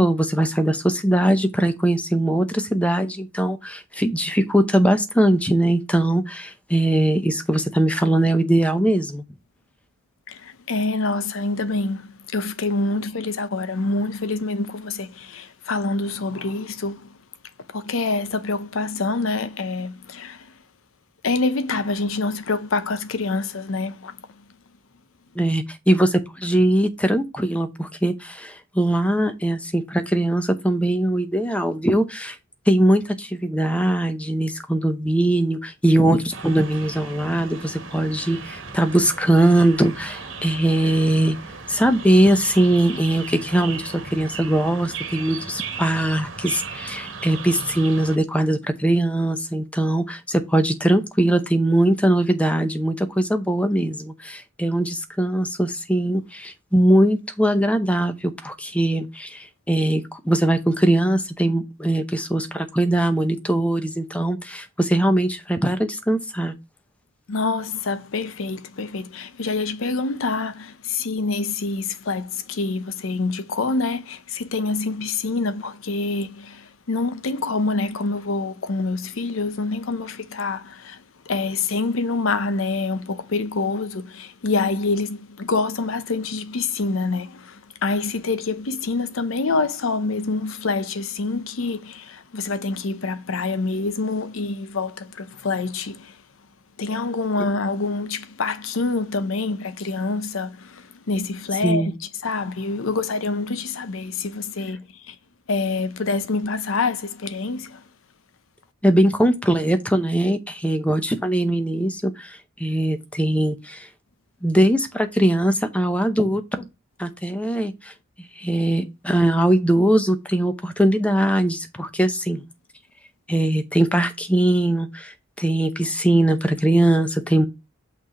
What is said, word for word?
você vai sair da sua cidade para ir conhecer uma outra cidade, então fi dificulta bastante, né. Então, eh, isso que você tá me falando é o ideal mesmo. É, nossa, ainda bem. Eu fiquei muito feliz agora, muito feliz mesmo com você falando sobre isso, porque essa preocupação, né, é é inevitável a gente não se preocupar com as crianças, né. É, e você pode ir tranquila, porque lá é assim, para criança também é o ideal, viu. Tem muita atividade nesse condomínio e outros condomínios ao lado, você pode estar buscando, eh, saber, assim, eh, o que que realmente a sua criança gosta, tem muitos parques, eh, piscinas adequadas para criança, então você pode ir tranquila, tem muita novidade, muita coisa boa mesmo. É um descanso, assim, muito agradável, porque, eh, você vai com criança, tem, eh, pessoas para cuidar, monitores, então você realmente vai para descansar. Nossa, perfeito, perfeito. Eu já ia te perguntar se nesses flats que você indicou, né, se tem, assim, piscina, porque não tem como, né, como eu vou com meus filhos, não tem como eu ficar, eh, sempre no mar, né, é um pouco perigoso. E aí eles gostam bastante de piscina, né. Aí se teria piscinas também ou é só mesmo um flat, assim, que você vai ter que ir pra praia mesmo e volta pro flat? Tem alguma algum, tipo, parquinho também pra criança nesse Sim. flat, sabe? Eu eu gostaria muito de saber se você, eh, pudesse me passar essa experiência. É bem completo, né, é igual eu te falei no início, eh, tem desde para criança ao adulto, até, eh, a ao idoso tem oportunidades, porque assim, eh, tem parquinho, tem piscina para criança, tem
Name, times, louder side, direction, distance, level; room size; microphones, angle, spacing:
voice 1, 0.0-9.2 25.3-32.4 32.7-41.3 41.7-66.5 101.6-101.9 108.8-113.9 114.4-116.7 117.0-117.9 118.4-122.4 123.3-127.5, right 1 dB, 5° left, 0.7 m, -21 dB
voice 2, 10.3-17.2 17.7-20.5 21.2-24.4 67.3-96.2 96.8-101.9 102.2-105.1 105.5-107.8, left 3 dB, 70° left, 0.7 m, -26 dB
sound 1, 36.3-48.2, right 5 dB, 65° right, 1.3 m, -36 dB
5.9 x 3.2 x 5.7 m
head